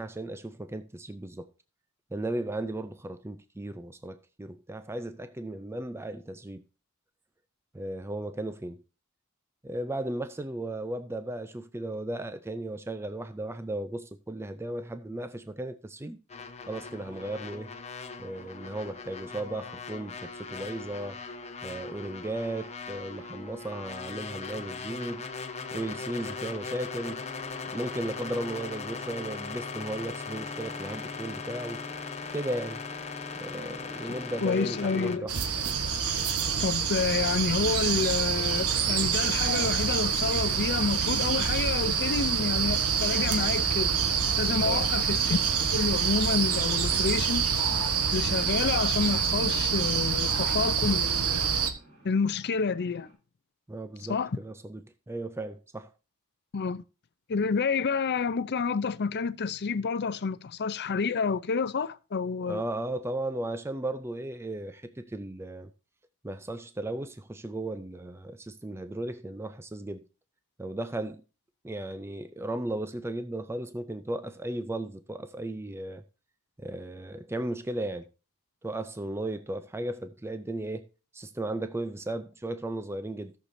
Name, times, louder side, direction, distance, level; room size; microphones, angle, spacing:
voice 1, 0.0-1.5 2.1-6.6 7.7-8.8 9.6-16.2 16.7-17.7 18.2-21.2 21.6-25.3 25.7-27.2 27.7-31.8 32.3-32.8 33.4-35.3 44.6-44.9 53.7-55.9 62.4-65.7 66.2-70.0 70.6-71.2 71.6-76.0 76.6-78.1 78.6-80.9 81.1-83.3, right 1 dB, 10° right, 0.5 m, -35 dB
sound 1, 16.3-35.2, left 4 dB, 30° left, 0.9 m, -39 dB
sound 2, 33.6-53.1, right 1 dB, 50° right, 5.9 m, -52 dB
voice 2, 34.4-35.3 36.6-43.9 44.4-45.4 45.7-47.4 48.1-51.5 52.0-53.1 54.0-54.4 56.5-56.8 57.3-62.6, left 5 dB, 50° left, 0.6 m, -29 dB
Rainforest - Ferns Grotto (Kauai Hawaii), 35.3-51.7, right 6 dB, 75° right, 1.2 m, -26 dB
17.0 x 6.6 x 2.7 m
head